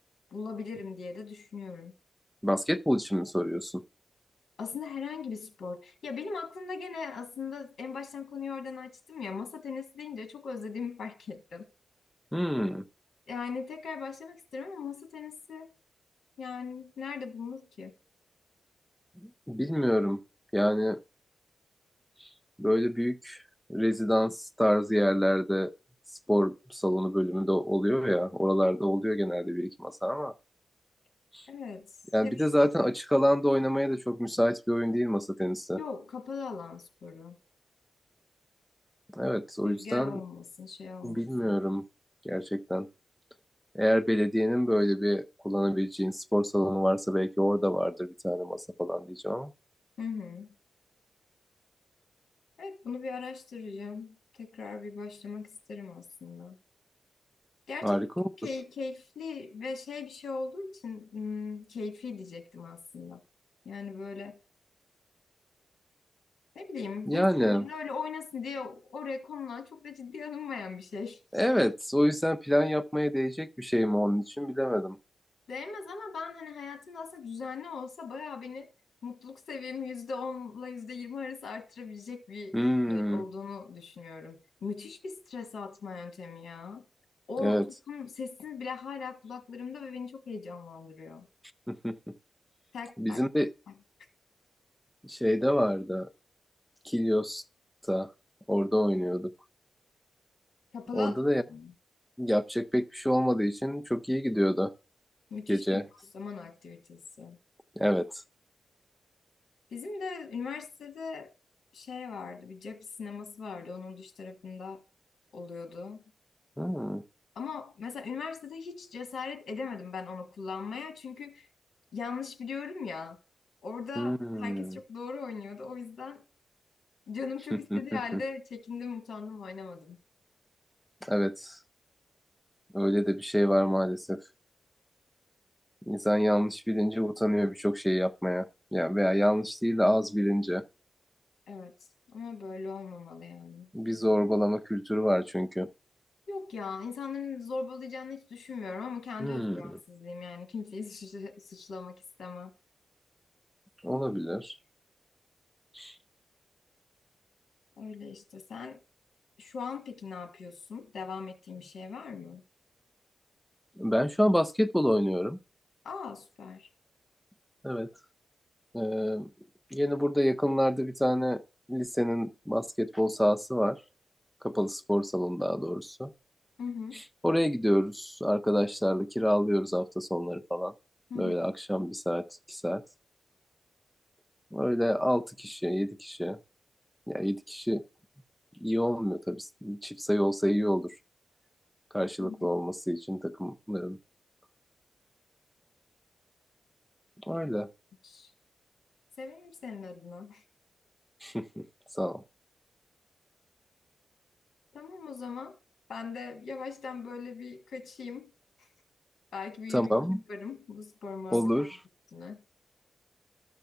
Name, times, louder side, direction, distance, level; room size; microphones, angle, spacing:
voice 1, 0.3-1.9 4.6-11.6 13.3-15.7 16.4-17.9 31.5-31.9 32.2-32.5 35.8-37.4 39.6-41.5 50.0-50.5 52.6-56.5 57.7-58.0 58.4-63.2 63.6-64.3 66.5-71.2 75.5-78.7 79.0-82.5 82.9-86.8 87.3-87.6 87.9-91.3 92.7-93.2 100.7-101.1 101.5-101.7 105.3-105.8 106.1-107.4 109.7-111.3 111.7-114.8 115.3-116.0 117.3-121.5 121.9-123.2 123.6-126.2 127.1-130.0 141.5-141.7 142.1-143.7 146.3-152.5 157.8-158.8 159.4-162.4 165.8-166.7 176.6-177.0 181.1-181.4 192.2-192.5 198.0-198.3 199.2-200.4 204.7-205.5 205.9-208.3 208.6-208.7 209.3-209.9 210.3-211.5 212.1-212.4, left 5 dB, 85° left, 1.4 m, -39 dB
voice 2, 2.4-3.8 12.3-12.8 19.2-20.2 20.5-21.0 22.6-23.4 23.7-25.7 26.3-30.3 31.3-31.4 32.1-35.8 39.2-40.2 41.0-41.8 42.2-42.9 43.7-49.5 57.8-58.1 67.1-67.7 71.3-75.0 82.5-83.2 87.4-87.7 91.7-92.0 93.0-93.5 95.0-96.1 96.9-97.4 97.9-98.1 98.5-99.3 100.9-101.4 102.2-104.7 105.5-105.8 107.8-108.1 116.6-117.0 124.0-124.8 127.5-128.2 131.0-131.6 132.7-134.2 135.9-140.6 143.7-145.7 149.2-149.8 153.8-154.6 155.7-155.9 163.8-165.4 167.6-167.9 168.7-169.3 169.7-171.4 171.7-173.8 174.4-176.1 177.2-180.7 181.2-182.8 184.5-186.4 187.1-187.8 188.6-190.9 191.9-194.0 197.3-197.7 201.2-201.6 202.0-202.2 209.7-210.2 211.3-211.7, equal, 5° left, 0.5 m, -27 dB
13.0 x 6.8 x 2.4 m
wide cardioid pair, 145°, 0 cm